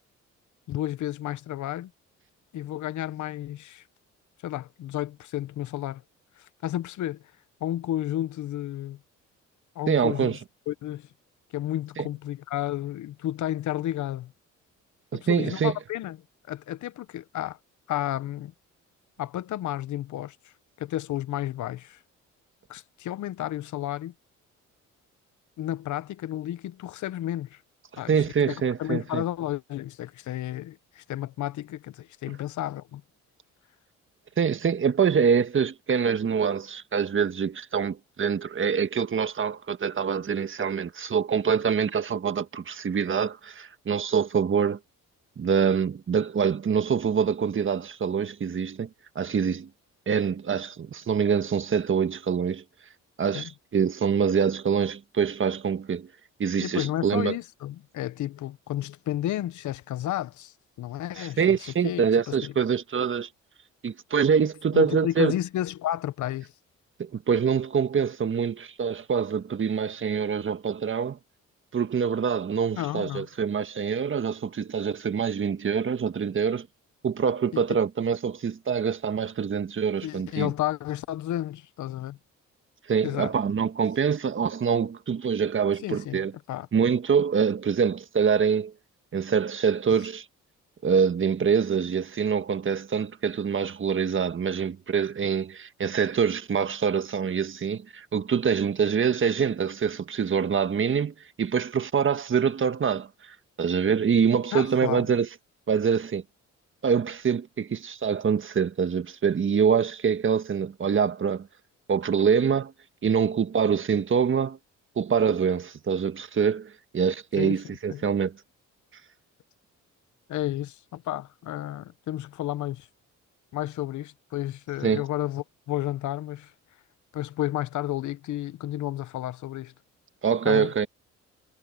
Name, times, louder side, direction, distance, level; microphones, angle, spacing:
voice 1, 0.7-1.9 2.5-3.8 4.4-6.0 6.4-7.2 7.6-9.0 9.7-10.4 10.7-11.1 11.5-14.3 15.1-16.2 16.5-17.6 17.9-18.5 19.2-20.4 20.8-22.0 22.7-24.1 25.6-27.6 28.0-33.0 53.3-53.5 56.6-61.6 61.8-62.5 64.7-66.5 72.8-73.3 77.5-77.6 80.0-82.2 83.0-83.3 85.8-86.7 104.5-105.1 117.4-117.6 117.9-118.0 120.3-122.9 123.5-126.5 127.1-129.7 130.4-130.7, left 13 dB, 75° left, 0.9 m, -32 dB
voice 2, 9.9-10.4 12.0-12.1 15.1-15.7 28.1-29.2 34.4-44.8 45.4-48.9 49.1-49.7 50.1-52.6 53.2-56.1 56.4-57.4 61.2-63.3 63.8-65.3 67.0-71.2 71.7-76.7 77.0-80.5 82.9-86.3 86.7-88.7 89.1-90.2 90.8-105.3 105.7-106.2 106.8-111.5 111.9-112.7 113.0-114.6 115.0-118.4 124.8-125.0 130.2-130.9, right 6 dB, 40° right, 1.6 m, -25 dB
cardioid pair, 90°, 30 cm